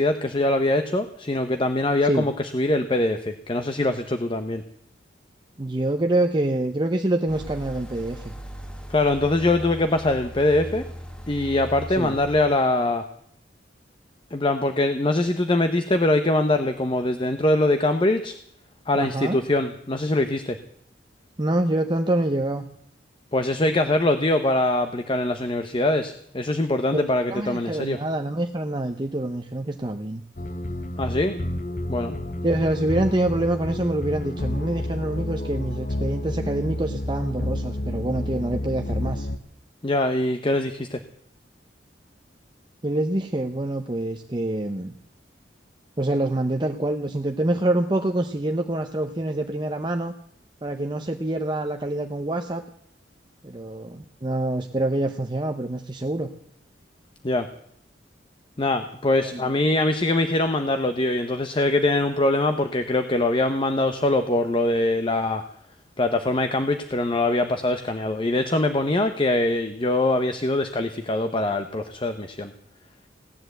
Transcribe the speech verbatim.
que eso ya lo había hecho, sino que también había sí. como que subir el P D F, que no sé si lo has hecho tú también. Yo creo que creo que sí lo tengo escaneado en P D F. Claro, entonces yo le tuve que pasar el P D F y aparte sí. mandarle a la... En plan, porque no sé si tú te metiste, pero hay que mandarle como desde dentro de lo de Cambridge a la Ajá. institución. No sé si lo hiciste. No, yo tanto no he llegado. Pues eso hay que hacerlo, tío, para aplicar en las universidades. Eso es importante pues para que no te tomen en serio. Nada, no me dijeron nada del título, me dijeron que estaba bien. ¿Ah, sí? Bueno. Tío, o sea, si hubieran tenido problema con eso me lo hubieran dicho. A mí me dijeron lo único es que mis expedientes académicos estaban borrosos, pero bueno, tío, no le podía hacer más. Ya, ¿y qué les dijiste? Y les dije, bueno, pues que... O sea, los mandé tal cual. Los intenté mejorar un poco consiguiendo como las traducciones de primera mano para que no se pierda la calidad con WhatsApp. Pero no, espero que haya funcionado, pero no estoy seguro. Ya. Nada, pues a mí, a mí sí que me hicieron mandarlo, tío. Y entonces se ve que tienen un problema porque creo que lo habían mandado solo por lo de la plataforma de Cambridge, pero no lo había pasado escaneado. Y de hecho me ponía que yo había sido descalificado para el proceso de admisión.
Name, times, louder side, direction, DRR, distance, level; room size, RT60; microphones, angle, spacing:
voice 1, 0.0-4.6 8.9-10.8 11.3-13.0 14.3-18.3 18.9-20.6 23.3-28.0 31.0-31.3 31.9-32.1 39.8-41.0 57.2-57.5 58.6-65.4 66.0-72.5, left 2 dB, 30° left, 8 dB, 0.8 m, -23 dB
voice 2, 5.6-8.3 12.0-12.1 18.9-19.4 21.4-22.7 27.3-30.2 32.4-39.3 42.8-44.9 46.0-50.1 50.6-52.6 53.4-56.3 59.3-59.4, right 1 dB, 25° right, 5 dB, 0.8 m, -26 dB
sound 1, 7.3-12.4, equal, 5° left, 1.6 m, -38 dB
sound 2, 30.4-39.4, left 1 dB, 45° left, 1.0 m, -30 dB
17.0 x 10.5 x 7.9 m, 0.67 s
head